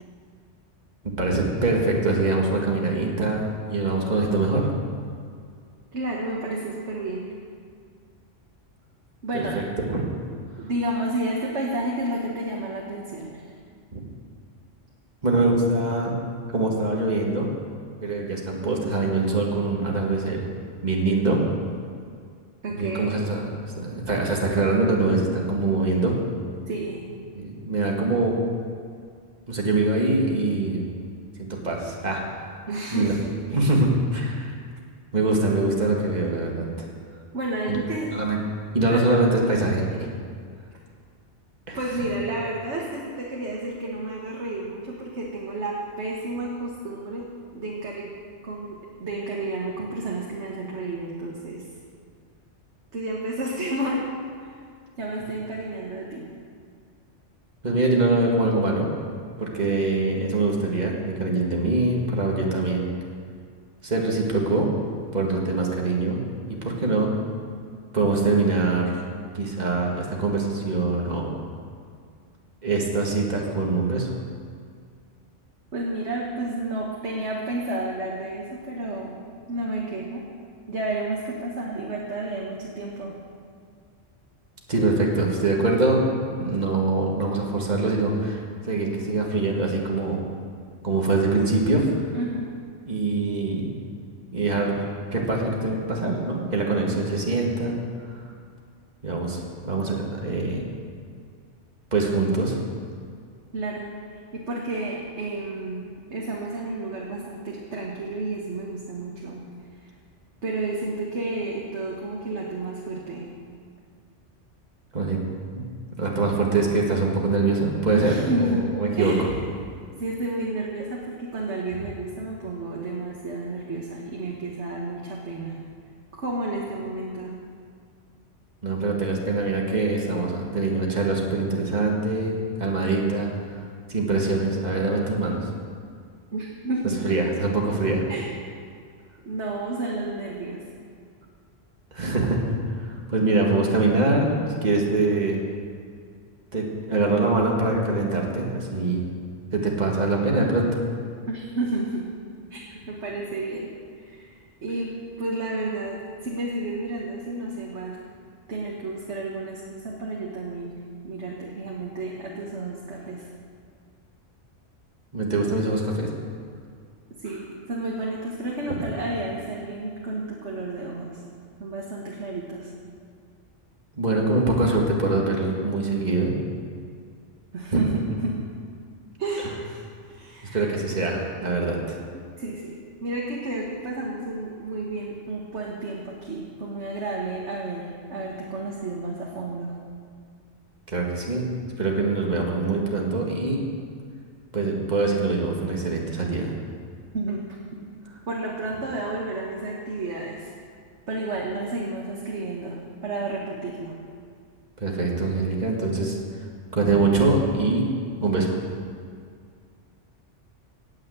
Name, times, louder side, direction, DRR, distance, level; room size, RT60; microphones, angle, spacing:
voice 1, 1.0-4.7 9.3-9.6 9.9-10.1 13.9-14.0 15.2-16.2 16.5-17.5 18.0-20.4 20.8-21.4 22.8-23.4 23.8-26.1 27.4-28.4 29.5-30.9 31.4-32.5 32.9-33.1 33.5-34.5 35.1-36.9 37.7-37.8 38.1-38.4 38.7-40.1 41.7-41.8 57.6-58.9 59.4-62.9 63.8-64.7 65.1-66.2 66.5-67.1 67.9-69.0 69.3-71.4 72.6-74.1 84.7-86.0 86.3-90.2 90.8-91.9 92.9-93.7 94.3-94.8 95.1-97.8 99.0-100.7 101.9-102.6 114.9-115.2 115.5-115.7 116.0-118.2 118.4-119.1 128.6-133.3 133.9-135.5 137.0-138.0 141.9-144.3 144.6-145.4 146.5-149.1 149.5-150.7 165.1-166.1 168.8-168.9 174.0-176.3 177.7-177.8 180.5-182.0 190.9-191.5 191.8-193.6 194.5-196.5 204.8-206.2 206.7-207.9 208.2-208.6, right 3 dB, 35° right, -1 dB, 2.0 m, -23 dB
voice 2, 5.9-7.3 9.2-9.6 10.6-13.4 22.6-23.2 26.7-27.1 32.7-33.4 37.3-38.1 38.9-39.3 41.7-48.1 48.4-51.6 52.9-54.1 54.4-54.5 55.0-56.3 75.7-79.2 79.5-80.3 80.7-83.2 92.1-92.5 103.5-109.5 110.4-113.3 117.9-118.7 118.9-119.3 120.0-125.6 126.1-127.4 136.3-137.2 138.1-138.4 139.3-140.6 151.3-152.1 152.5-153.7 154.0-158.0 158.5-160.8 161.0-163.3 167.2-171.2 171.6-172.7 177.5-178.4 179.2-180.7 182.1-189.7 197.1-197.5 198.3-200.5 201.1-204.0, right 2 dB, 70° right, -2 dB, 1.8 m, -31 dB
18.0 x 6.5 x 8.0 m, 2.2 s
omnidirectional pair, 1.2 m